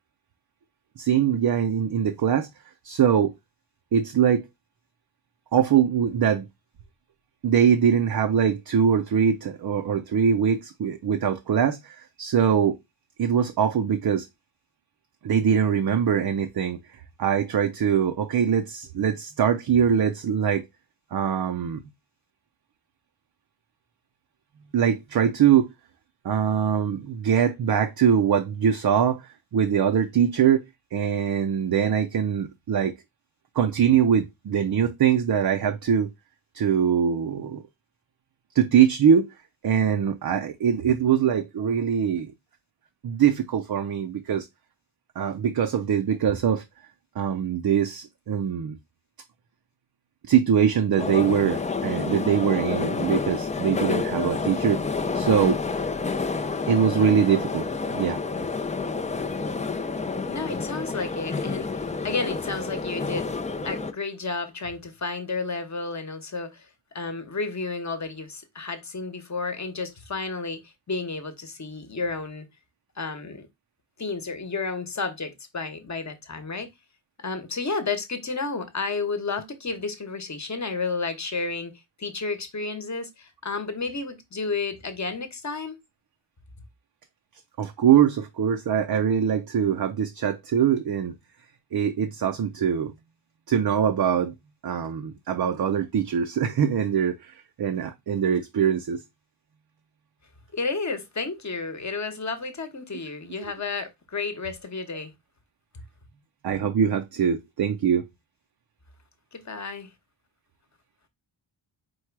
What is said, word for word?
seeing, yeah, in, in the class. So it's like awful w- that they didn't have like two or three t- or, or three weeks w- without class. So it was awful because they didn't remember anything. I tried to, okay, let's let's start here, let's like um like try to um get back to what you saw with the other teacher, and then I can like continue with the new things that I have to to to teach you. And I it, it was like really difficult for me because uh, because of this, because of um, this um, situation that they were uh, that they were in, because they didn't have a teacher. So it was really difficult. Yeah. No, it sounds like it. And again, it sounds like you did a great job trying to find their level and also um, reviewing all that you've s- had seen before and just finally being able to see your own um, themes or your own subjects by, by that time, right? Um, so yeah, that's good to know. I would love to keep this conversation. I really like sharing teacher experiences, um, but maybe we could do it again next time. Of course, of course. I, I really like to have this chat too, and it, it's awesome to to know about um, about other teachers and their and uh, and their experiences. It is. Thank you. It was lovely talking to you. You have a great rest of your day. I hope you have to. Thank you. Goodbye.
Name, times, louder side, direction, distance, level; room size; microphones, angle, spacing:
voice 1, 1.0-2.5 2.8-3.3 3.9-4.4 5.5-6.5 7.4-12.8 13.2-14.3 15.2-16.8 17.2-20.6 21.1-21.8 24.7-25.7 26.2-29.2 29.5-30.6 30.9-32.9 33.6-36.1 36.5-37.6 38.5-39.3 39.6-42.3 43.0-44.5 45.2-46.6 47.2-48.8 50.3-54.8 55.1-55.6 56.7-58.2 87.6-91.1 91.7-92.9 93.5-94.3 94.6-97.3 97.6-99.0 106.4-108.1, right 8 dB, 50° right, 0.5 m, -22 dB
sound 1, 51.0-63.9, left 4 dB, 15° left, 0.3 m, -29 dB
voice 2, 60.3-63.3 63.6-66.7 66.9-72.5 73.0-73.5 74.0-76.7 77.2-81.7 82.0-85.8 100.5-105.1 109.3-109.9, left 4 dB, 35° left, 1.0 m, -31 dB
4.6 x 2.3 x 4.5 m
wide cardioid pair, 100°, 49 cm